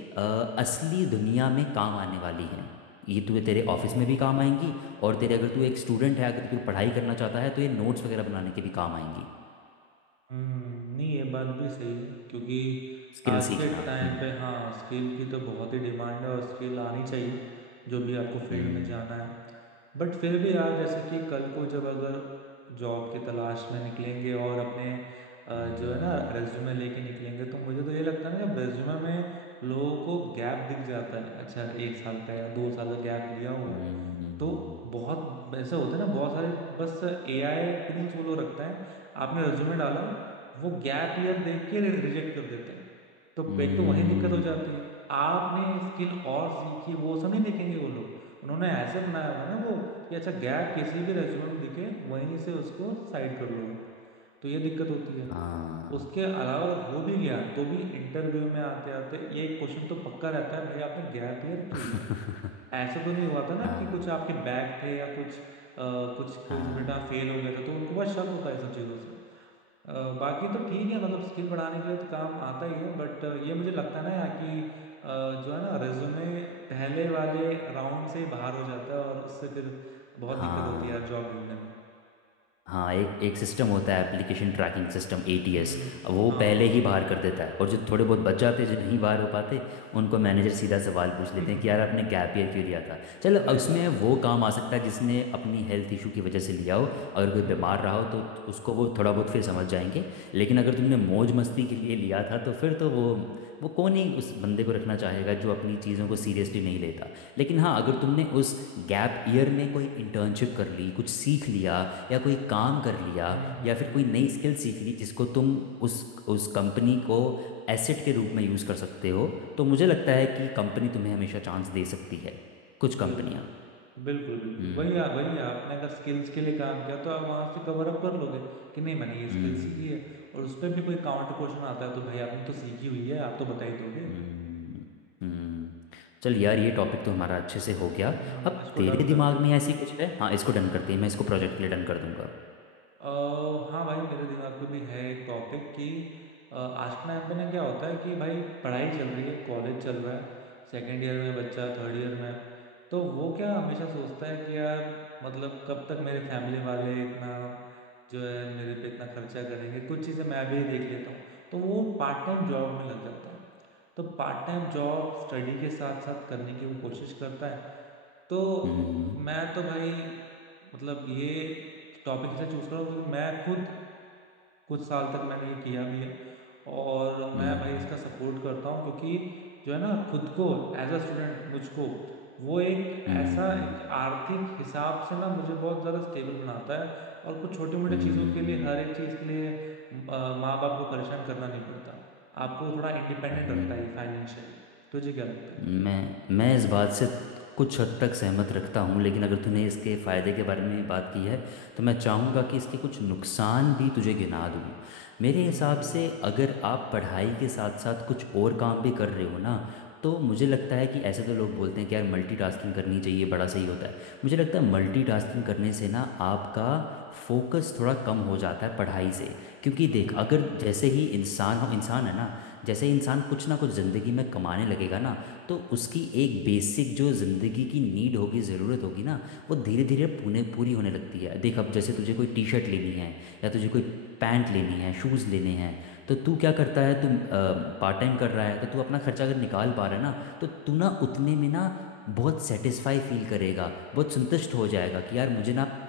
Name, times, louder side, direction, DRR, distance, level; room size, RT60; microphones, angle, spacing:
voice 1, 0.2-2.7 3.1-9.2 13.2-14.2 18.5-18.9 25.5-26.3 33.7-34.6 43.5-44.4 55.3-56.0 61.7-62.4 63.6-64.0 66.5-67.0 80.3-81.0 82.7-103.3 103.6-113.4 113.6-119.3 119.6-122.3 122.8-123.4 124.6-124.9 129.3-129.8 134.1-134.8 135.2-142.3 168.6-169.2 177.3-177.9 183.1-183.7 187.9-188.7 193.3-193.8 195.6-197.1 197.6-216.8 217.1-233.9 234.2-241.7 242.1-245.7, left 9 dB, 55° left, 8 dB, 0.8 m, -27 dB
voice 2, 3.7-4.2 10.3-12.8 13.2-17.4 17.9-19.4 19.9-22.2 22.7-29.3 29.6-33.8 34.4-40.1 40.5-42.8 43.4-48.0 48.4-49.8 50.1-53.8 54.4-55.3 55.9-62.1 62.7-69.5 69.8-74.6 75.0-81.7 85.5-85.9 86.3-86.5 90.2-90.4 91.4-91.9 93.4-93.8 97.4-97.9 105.9-106.6 113.3-114.1 122.9-123.4 124.0-128.4 128.7-130.0 130.3-134.1 136.3-136.6 138.1-139.2 141.3-141.5 143.0-146.1 146.5-150.3 150.7-152.4 152.9-157.6 158.1-161.2 161.5-163.4 164.0-167.6 168.3-168.7 169.0-170.2 170.7-171.6 172.0-173.7 174.7-176.1 176.7-179.3 179.6-182.0 182.4-192.0 192.3-194.6 194.9-195.6 205.4-206.1 220.0-220.3, right 3 dB, 90° right, 3 dB, 1.1 m, -32 dB
13.0 x 9.0 x 2.9 m, 2.4 s
hypercardioid pair, 95°, 34 cm